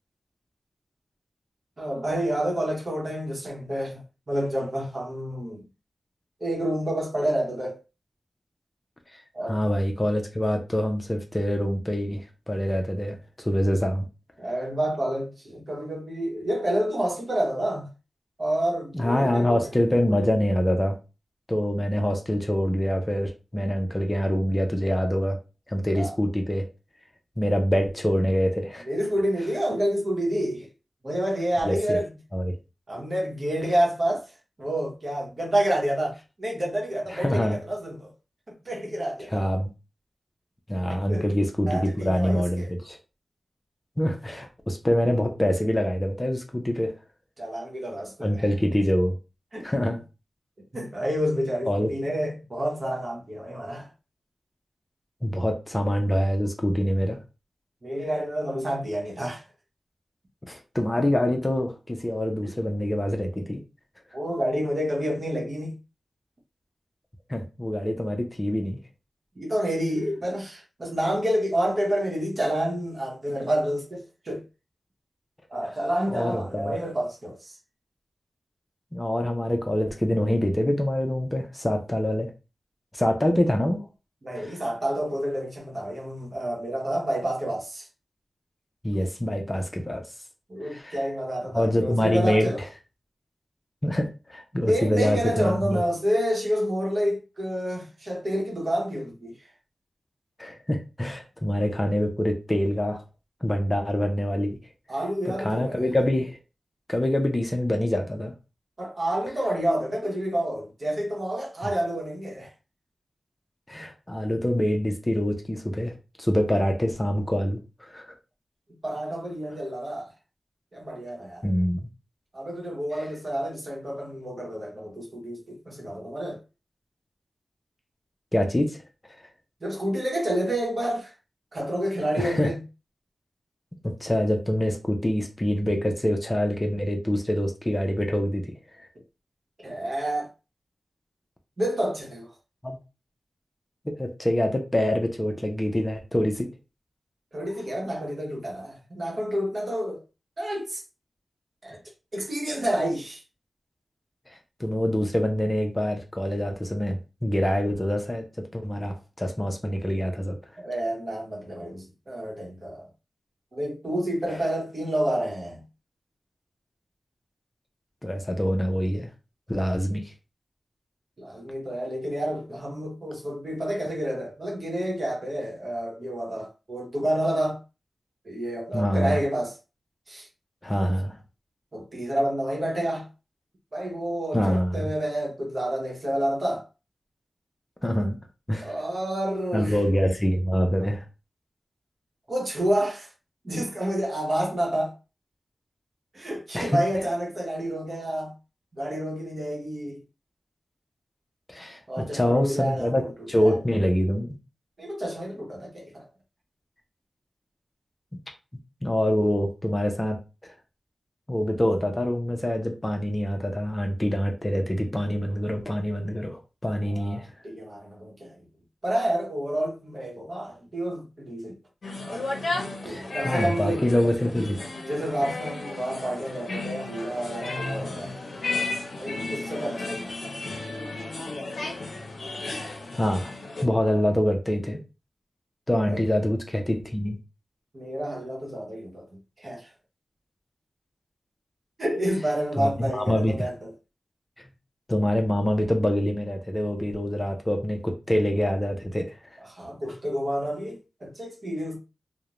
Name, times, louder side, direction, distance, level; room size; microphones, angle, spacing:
voice 1, 1.8-5.6 6.4-7.8 9.3-9.6 14.4-17.9 18.4-19.7 25.9-26.1 28.9-30.7 31.0-32.1 32.9-34.3 34.6-38.1 38.5-39.5 40.9-41.3 41.6-42.7 47.4-48.4 49.5-49.9 50.7-53.9 57.8-59.4 62.4-62.5 64.1-65.8 69.4-74.4 75.5-77.6 84.2-87.9 90.5-92.6 94.5-99.4 104.9-105.8 108.8-112.5 118.8-120.1 120.7-121.6 122.3-126.4 129.6-131.1 131.5-132.6 139.6-140.3 141.6-142.3 147.3-150.0 150.4-150.8 151.6-151.8 152.1-153.2 160.6-162.9 163.5-165.6 171.2-177.6 178.2-179.5 180.1-180.3 181.7-183.1 183.7-186.6 188.6-189.8 192.3-193.1 193.4-194.9 196.1-198.3 198.7-200.0 201.9-203.6 204.8-206.1 216.8-218.5 218.8-221.6 222.0-222.3 222.7-223.8 224.9-228.2 229.0-230.2 235.9-236.0 237.7-239.1 239.4-239.7 241.8-243.7 249.4-251.8, equal, 50° right, 0.9 m, -29 dB
voice 2, 9.5-14.1 18.9-21.0 21.5-25.4 25.7-26.7 27.4-28.9 31.6-32.0 32.3-32.6 37.1-37.6 39.3-39.7 40.7-43.0 44.0-46.9 48.2-49.2 49.6-50.0 51.7-51.9 55.2-57.2 60.4-63.6 67.3-68.8 76.1-76.8 78.9-82.3 82.9-83.8 88.8-90.0 90.7-91.0 91.5-92.5 93.8-95.8 100.4-103.0 103.4-104.6 105.4-106.4 106.9-108.3 113.7-118.1 121.4-121.9 128.3-128.8 132.2-132.5 133.8-138.5 142.6-142.8 143.8-146.5 154.6-160.4 168.0-169.1 169.5-170.1 178.7-179.2 180.6-181.2 184.3-184.8 187.8-188.2 188.5-188.7 189.5-191.1 196.5-196.8 201.5-201.8 202.1-203.0 203.3-204.3 208.8-210.5 211.3-217.2 222.8-224.6 232.4-233.3 233.6-234.8 235.7-237.2 242.6-243.4 244.9-249.2, equal, 20° left, 0.5 m, -25 dB
sound 1, 221.8-233.6, left 3 dB, 75° left, 0.6 m, -34 dB
2.4 x 2.1 x 3.0 m
wide cardioid pair, 75°, 0 cm